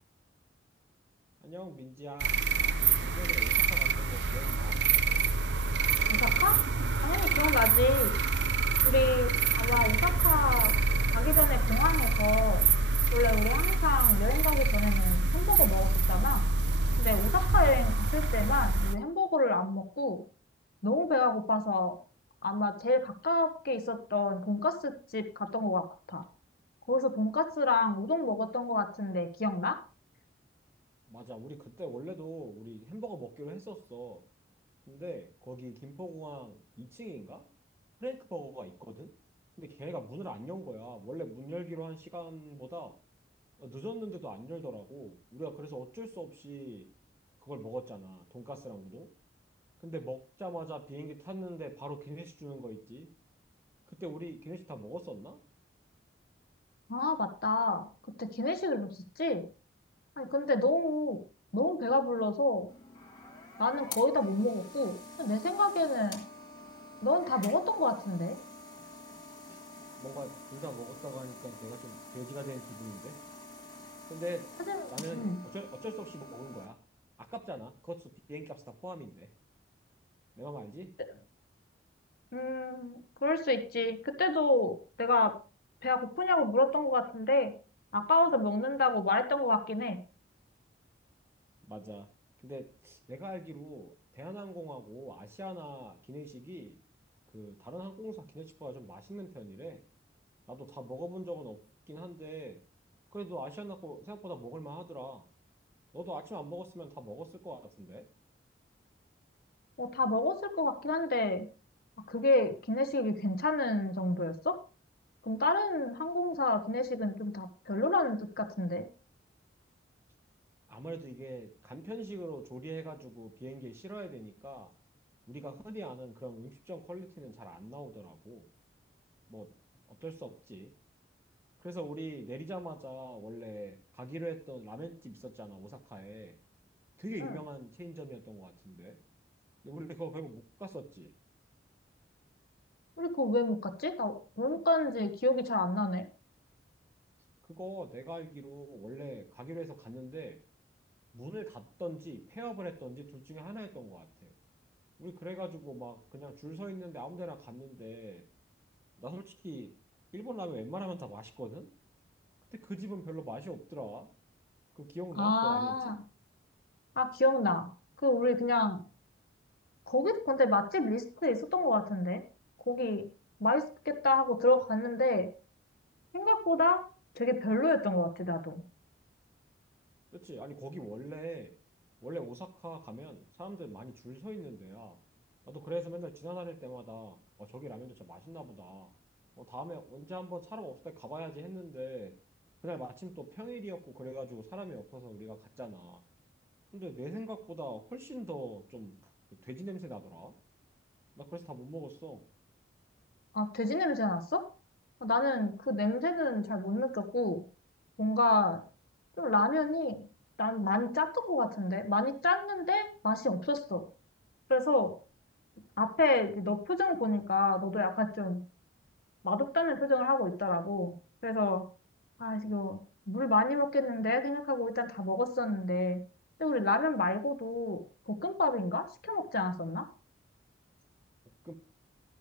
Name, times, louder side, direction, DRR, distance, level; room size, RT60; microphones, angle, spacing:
voice 1, 1.4-2.3 2.8-4.8 31.1-34.2 34.9-37.5 38.0-39.1 39.6-42.9 43.6-46.9 47.4-49.1 49.8-53.1 53.9-55.4 69.5-69.6 70.0-73.2 74.1-74.5 74.9-76.8 77.2-79.3 80.4-80.9 91.6-92.1 92.4-96.7 97.3-99.8 100.5-101.6 101.9-102.6 103.1-105.3 105.9-108.1 120.7-124.7 125.3-128.5 129.3-129.5 129.9-130.7 131.6-136.3 137.0-139.0 139.6-141.1 147.5-150.4 151.1-154.3 155.0-158.2 159.0-159.7 160.1-161.7 162.5-164.1 164.7-165.9 180.1-181.5 182.0-185.0 185.4-188.9 189.4-192.1 192.6-196.0 196.7-199.0 199.4-200.3 201.2-202.3 231.4-231.5, right 1 dB, 15° right, 6 dB, 1.2 m, -43 dB
sound 1, 2.2-19.0, right 4 dB, 75° right, 0.6 m, -26 dB
voice 2, 6.1-6.6 7.0-8.2 8.8-10.7 11.1-12.6 13.1-16.4 17.0-20.2 20.8-22.0 22.4-26.2 26.9-29.8 56.9-57.9 58.2-58.9 59.2-59.5 60.2-61.2 61.5-62.7 63.6-66.2 67.0-68.4 74.7-75.4 81.0-81.1 82.3-85.3 85.8-87.5 87.9-90.0 109.8-111.5 112.1-114.6 115.2-118.9 137.2-137.4 143.0-146.1 165.2-166.0 167.0-167.7 168.0-168.8 169.9-172.2 172.7-173.1 173.4-175.3 176.1-176.8 177.1-178.6 203.3-204.4 205.0-207.4 208.0-208.6 209.2-210.1 210.4-213.8 214.5-214.9 215.8-218.4 219.2-220.9 221.2-221.6 222.2-222.8 223.1-226.0 226.4-229.8, left 2 dB, 55° left, 8 dB, 1.2 m, -29 dB
sound 2, 62.7-76.7, left 2 dB, 25° left, 1.9 m, -47 dB
11.0 x 10.5 x 3.3 m, 0.34 s
head